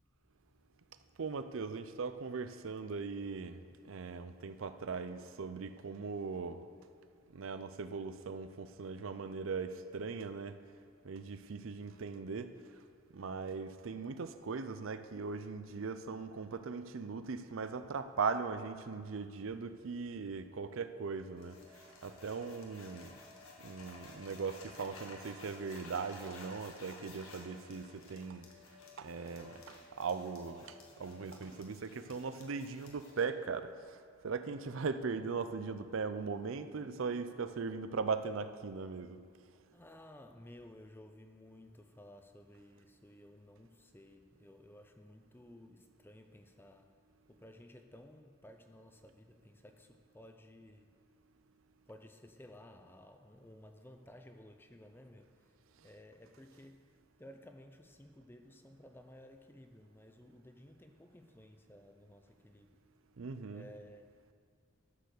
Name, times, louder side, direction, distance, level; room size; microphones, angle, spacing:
voice 1, 1.2-6.7 7.3-10.6 11.0-12.8 13.1-23.2 23.6-28.5 29.0-39.2 55.8-55.9 63.2-63.7, right 5 dB, 70° right, 0.5 m, -39 dB
sound 1, 21.4-33.2, left 3 dB, 85° left, 1.8 m, -54 dB
voice 2, 39.7-47.0 47.3-51.0 51.9-55.6 55.8-62.9 63.5-64.1, left 1 dB, 10° left, 0.5 m, -56 dB
11.5 x 6.9 x 6.6 m
head